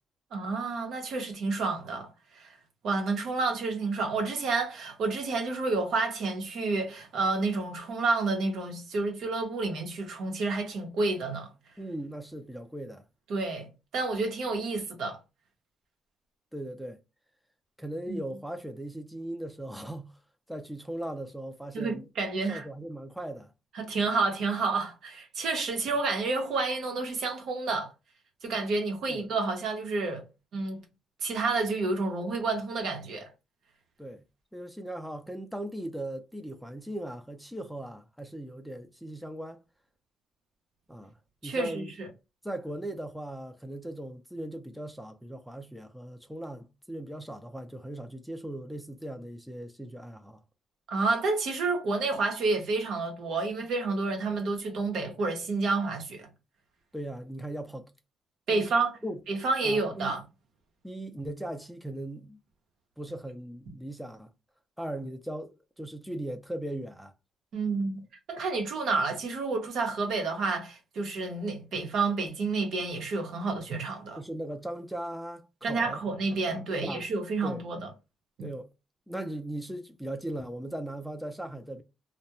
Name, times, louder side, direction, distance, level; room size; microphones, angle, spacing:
voice 1, 0.3-2.5 2.8-11.5 13.3-15.2 18.1-18.2 21.7-22.6 23.7-27.9 28.4-30.2 30.5-30.8 31.2-33.3 41.4-42.1 50.9-56.3 58.5-59.0 59.3-60.2 67.5-68.0 68.3-74.2 75.6-77.9 78.4-78.5, right 3 dB, 75° right, 0.8 m, -30 dB
voice 2, 11.8-13.0 16.5-17.0 17.8-20.1 20.5-22.1 22.5-23.5 29.1-29.3 34.0-34.2 34.5-39.6 40.9-41.2 41.4-41.9 42.4-50.4 56.9-57.9 58.5-58.7 59.0-59.2 59.6-60.1 60.8-62.4 63.0-64.3 64.8-67.1 74.2-76.0 76.7-77.1 77.4-77.6 78.4-78.7 79.1-81.8, right 1 dB, ahead, 0.4 m, -38 dB
2.3 x 2.1 x 2.9 m
cardioid pair, 90°, 0 cm